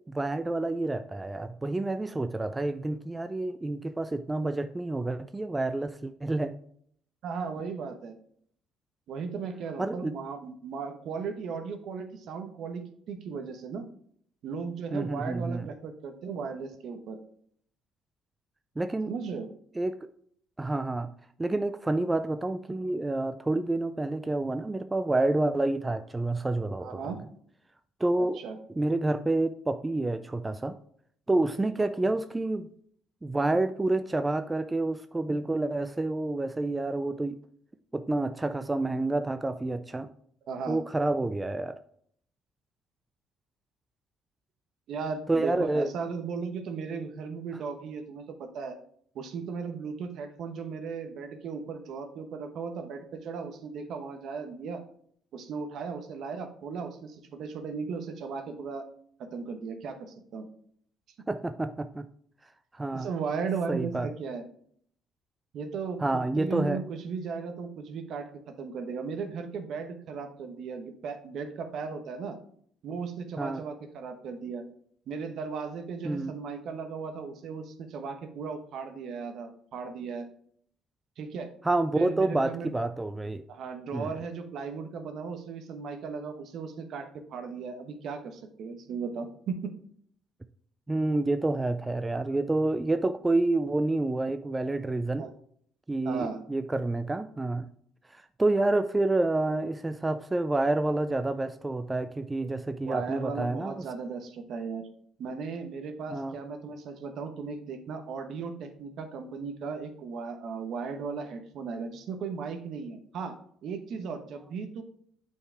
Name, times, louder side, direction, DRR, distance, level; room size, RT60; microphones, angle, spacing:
voice 1, 0.1-6.5 9.8-10.1 14.9-15.7 18.8-19.1 19.8-20.0 20.6-21.1 21.4-27.0 28.0-28.4 28.8-30.8 31.3-32.7 33.2-37.4 37.9-40.1 40.7-41.8 45.3-45.9 61.3-62.1 62.7-63.1 63.7-64.1 66.0-66.8 73.4-73.6 76.0-76.3 81.6-83.4 83.9-84.1 90.9-95.2 95.9-97.7 98.1-103.9 106.1-106.3, right 2 dB, 15° right, 10 dB, 0.4 m, -28 dB
voice 2, 7.2-8.1 9.1-13.9 14.4-17.2 19.1-19.5 26.8-27.2 28.2-28.6 32.0-32.1 40.5-40.8 44.9-48.8 49.1-54.8 55.3-58.8 59.3-60.5 62.9-64.4 65.5-68.3 68.6-72.4 72.8-74.6 75.1-80.3 81.2-81.5 81.9-82.7 83.5-89.7 95.2-95.3 96.0-96.4 102.8-104.9 105.2-113.3 113.6-114.8, right 5 dB, 65° right, 7 dB, 1.0 m, -36 dB
8.4 x 4.7 x 3.4 m, 0.63 s
cardioid pair, 100°, 0 cm